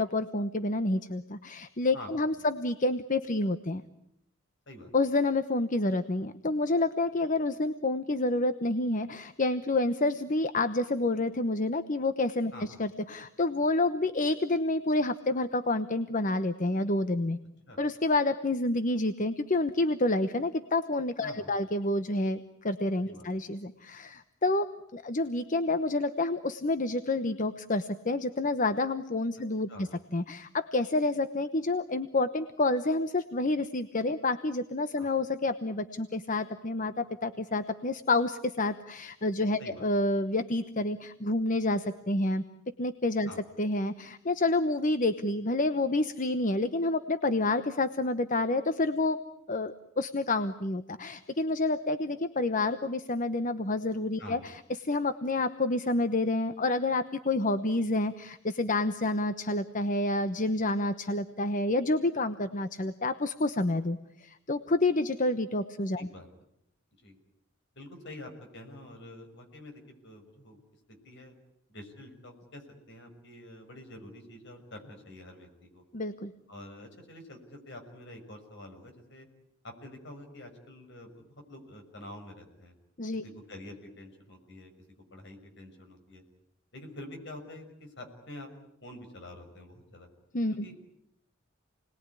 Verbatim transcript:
Laptop और phone के बिना नहीं चलता। लेकिन हाँ, हम सब वीकेंड पे फ्री होते हैं। सही बात है। उस दिन हमें फ़ोन की ज़रूरत नहीं है। तो मुझे लगता है कि अगर उस दिन फ़ोन की ज़रूरत नहीं है या इन्फ्लुएंसर्स भी आप जैसे बोल रहे थे मुझे ना कि वो कैसे हाँ, मैनेज हाँ। करते हो, तो वो लोग भी एक दिन में ही पूरे हफ़्ते भर का कंटेंट बना लेते हैं या दो दिन में। अच्छा। और उसके बाद अपनी ज़िंदगी जीते हैं क्योंकि उनकी भी तो लाइफ़ है ना, कितना फ़ोन हाँ, हाँ। निकाल-निकाल के वो जो है करते सही रहेंगे बात सारी है। चीज़ें। तो जो वीकेंड है मुझे लगता है हम उसमें डिजिटल डिटॉक्स कर सकते हैं, जितना ज़्यादा हम फ़ोन से दूर अच्छा। रह सकते हैं। अब कैसे रह सकते हैं कि जो इम्पोर्टेंट कॉल्स हैं हम सिर्फ़ वही रिसीव करें, बाकी जितना समय हाँ, हो सके अपने बच्चों के साथ, अपने माता-पिता के साथ, अपने स्पाउस के साथ अ, जो है सही अ, बात है। व्यतीत करें। घूमने जा सकते हैं, पिकनिक पे जा हाँ, सकते हैं या चलो मूवी देख ली, भले वो भी स्क्रीन ही है लेकिन हम अपने परिवार के साथ समय बिता रहे हैं तो फिर वो अ, उसमें काउंट नहीं होता। लेकिन मुझे लगता है कि देखिए परिवार को भी समय देना बहुत ज़रूरी है। हाँ, इससे हम अपने आप को भी समय दे रहे हैं और अगर आपकी कोई हॉबीज़ हैं, जैसे डांस जाना अच्छा लगता है या जिम जाना अच्छा लगता है या जो भी काम करना अच्छा लगता है, आप उसको समय दो। तो खुद ही डिजिटल डिटॉक्स हो ठीक जाएगा। बात है। जी। बिल्कुल सही है आपका कहना और वाक़ई में देखिए ब जो स्थिति है, डिजिटल डिटॉक्स कह सकते हैं आपकी अ, बड़ी ज़रूरी चीज़ है और करना चाहिए हर व्यक्ति को। बिल्कुल। और अच्छा चलिए चलते-चलते आपसे मेरा एक और सवाल होगा, जैसे आपने देखा होगा कि आजकल ब बहुत लोग अ, तनाव में रहते हैं। जी, किसी को करियर की टेंशन होती है, किसी को पढ़ाई की टेंशन होती है। लेकिन फिर भी क्या होता है देखिए साथ में आप फ़ोन भी चला रहे होते हैं बहुत ज़्यादा। हुँ, क्योंकि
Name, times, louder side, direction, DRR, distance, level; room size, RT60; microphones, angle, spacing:
voice 1, 0.0-3.8 4.9-17.4 17.8-29.9 30.1-42.4 42.8-43.3 43.6-66.1 75.9-76.3 83.0-83.2 90.3-90.5, left 2 dB, 40° left, 11 dB, 1.0 m, -29 dB
voice 2, 1.9-2.5 4.7-4.9 12.5-12.8 17.7-17.8 21.2-21.6 23.0-23.3 29.7-29.9 35.0-35.1 39.6-39.8 43.3-43.4 54.2-54.4 66.0-66.3 67.0-67.2 67.7-70.6 70.9-71.3 71.7-75.8 76.5-79.3 79.6-82.7 83.2-84.7 85.1-86.2 86.7-88.5 88.8-90.1 90.6-90.8, left 1 dB, 60° left, 5 dB, 6.3 m, -47 dB
29.5 x 20.5 x 9.9 m, 0.77 s
head